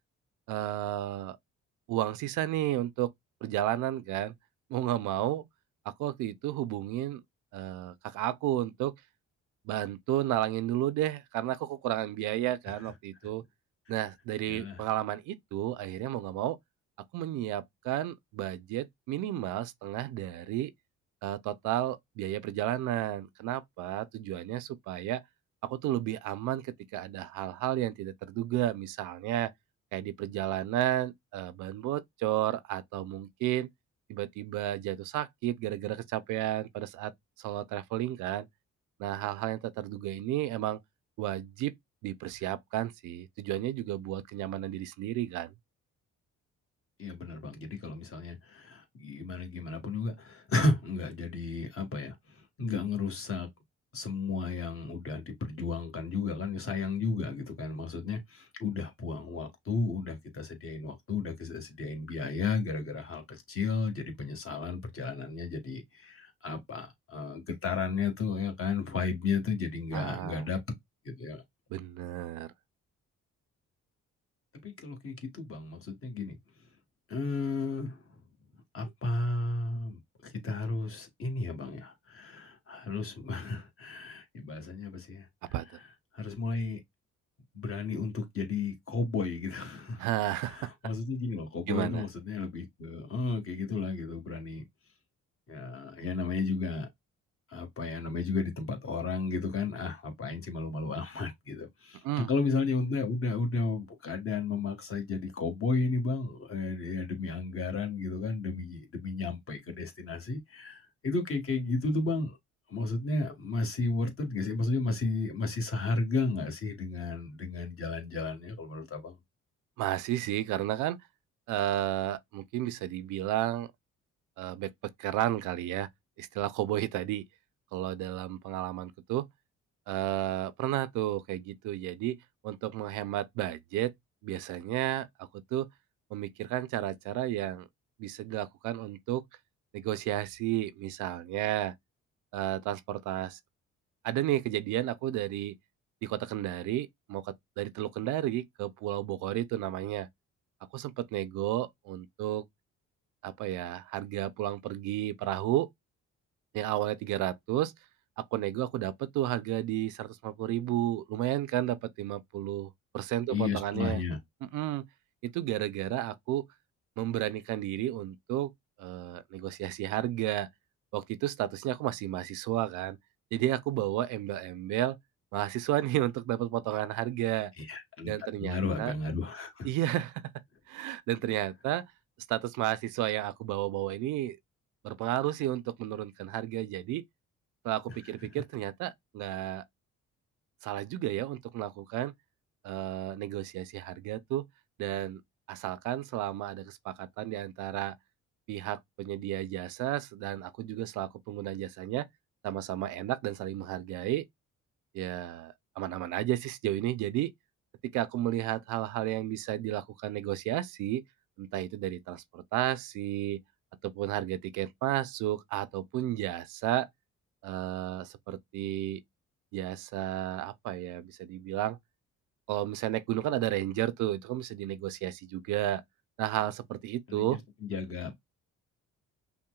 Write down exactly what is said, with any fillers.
eee, uang sisa nih untuk perjalanan kan. Mau nggak mau aku waktu itu hubungin, eee, kakak aku untuk bantu nalangin dulu deh, karena aku kekurangan biaya kan waktu itu. Nah, dari Heeh. pengalaman itu akhirnya mau nggak mau aku menyiapkan budget minimal setengah dari, eee, total biaya perjalanan. Kenapa? Tujuannya supaya aku tuh lebih aman ketika ada hal-hal yang tidak terduga. Misalnya kayak di perjalanan, eee, ban bocor atau mungkin tiba-tiba jatuh sakit gara-gara kecapean pada saat solo traveling kan. Nah, hal-hal yang tak terduga ini emang wajib dipersiapkan sih, tujuannya juga buat kenyamanan diri sendiri kan. Iya bener Bang, jadi kalau misalnya gimana-gimana pun juga nggak jadi apa ya, nggak ngerusak semua yang udah diperjuangkan juga kan, sayang juga gitu kan. Maksudnya udah buang waktu, udah kita sediain waktu, udah kita sediain biaya, gara-gara hal kecil jadi penyesalan, perjalanannya jadi apa, eee, getarannya tuh ya kan, vibe-nya tuh jadi nggak nggak Ah, dapet gitu ya. bener. Tapi kalau kayak gitu Bang, maksudnya gini, eee, apa kita harus ini ya Bang ya, harus ya bahasanya apa sih ya, Apa tuh? harus mulai berani untuk jadi koboi gitu. Maksudnya gini loh, koboi itu Gimana? maksudnya lebih ke heeh, kayak gitulah gitu, berani ya ya namanya juga, apa ya, namanya juga di tempat orang gitu kan, ah ngapain sih malu-malu amat gitu. Nah Mhm. kalau misalnya udah udah udah keadaan memaksa jadi koboi ini Bang, eee, ya demi anggaran gitu kan, demi demi nyampe ke destinasi, itu kayak kayak gitu tuh Bang, maksudnya masih worth it nggak sih? Maksudnya masih masih seharga nggak sih dengan dengan jalan-jalannya kalau menurut Abang? Masih sih karena kan, eee, mungkin bisa dibilang, eee, backpacker kali ya, istilah koboi tadi. Kalau dalam pengalamanku tuh Eee, pernah tuh kayak gitu. Jadi untuk menghemat budget, biasanya aku tuh memikirkan cara-cara yang bisa dilakukan untuk negosiasi. Misalnya, eee, transportas ada nih kejadian aku dari di kota Kendari mau ke dari Teluk Kendari ke Pulau Bogor itu namanya. Aku sempet nego untuk, apa ya, harga pulang pergi perahu yang awalnya tiga ratus, aku nego aku dapet tuh harga di seratus lima puluh ribu. Lumayan kan dapat lima puluh persen tuh Iya potongannya. setengahnya. Mhm, itu gara-gara aku memberanikan diri untuk, eee, negosiasi harga. Waktu itu statusnya aku masih mahasiswa kan, jadi aku bawa embel-embel mahasiswa nih untuk dapat potongan harga. Iya, Dan agak ngaruh agak ternyata ngaruh. iya, dan ternyata status mahasiswa yang aku bawa-bawa ini berpengaruh sih untuk menurunkan harga. Jadi setelah aku pikir-pikir ternyata nggak salah juga ya untuk melakukan, eee, negosiasi harga tuh dan asalkan selama ada kesepakatan di antara pihak penyedia jasa s dan aku juga selaku pengguna jasanya, sama-sama enak dan saling menghargai, ya aman-aman aja sih sejauh ini. Jadi ketika aku melihat hal-hal yang bisa dilakukan negosiasi, entah itu dari transportasi, ataupun harga tiket masuk, ataupun jasa Eee, seperti jasa apa ya, bisa dibilang kalau misalnya naik gunung kan ada ranger tuh, itu kan bisa dinegosiasi juga. Nah, hal seperti itu Rangers tuh penjaga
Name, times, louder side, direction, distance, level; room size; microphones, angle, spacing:
voice 1, 0.5-1.4 1.9-3.1 3.4-4.3 4.7-5.4 5.9-7.2 7.5-8.9 9.7-13.4 13.9-16.6 17.1-20.7 21.2-25.2 25.6-29.5 29.9-33.7 34.1-37.1 37.4-38.5 39.0-40.8 41.2-41.8 42.0-45.5 69.9-70.4 71.7-72.5 85.5-85.6 90.0-90.7 91.7-92.0 102.0-102.3 119.8-121.0 121.5-123.7 124.4-125.9 126.2-127.3 127.7-129.3 129.9-132.2 132.4-133.9 134.2-135.7 136.1-137.7 138.0-139.2 139.7-141.7 142.3-143.4 144.0-145.6 146.0-150.1 150.7-152.5 153.2-155.7 156.5-157.7 158.2-164.0 164.5-164.9 165.2-166.5 167.0-168.5 168.8-170.5 170.9-173.0 173.3-175.0 175.3-177.5 178.1-178.9 179.6-180.3 180.7-181.8 182.3-184.4 184.8-187.0 187.6-189.6 190.6-192.1 192.6-194.5 194.8-195.2 195.5-198.0 198.5-202.1 202.4-204.2 204.9-207.3 207.8-211.0 211.4-213.4 213.8-216.9 217.4-219.0 219.5-221.8 222.5-225.8 226.2-227.4, right 14 dB, 85° right, 0.5 m, -32 dB
voice 2, 14.4-14.8 47.0-52.1 52.6-53.5 53.9-70.6 71.0-71.4 74.6-76.4 77.1-78.0 78.7-85.3 86.1-86.8 87.5-90.1 90.4-94.6 95.5-96.9 97.5-112.4 112.7-119.1 163.3-164.2 177.6-178.1 178.4-179.7 187.9-188.0 227.1-227.3 227.6-228.2, left 3 dB, 45° left, 1.5 m, -33 dB
5.7 x 2.2 x 2.2 m
cardioid pair, 90°, 30 cm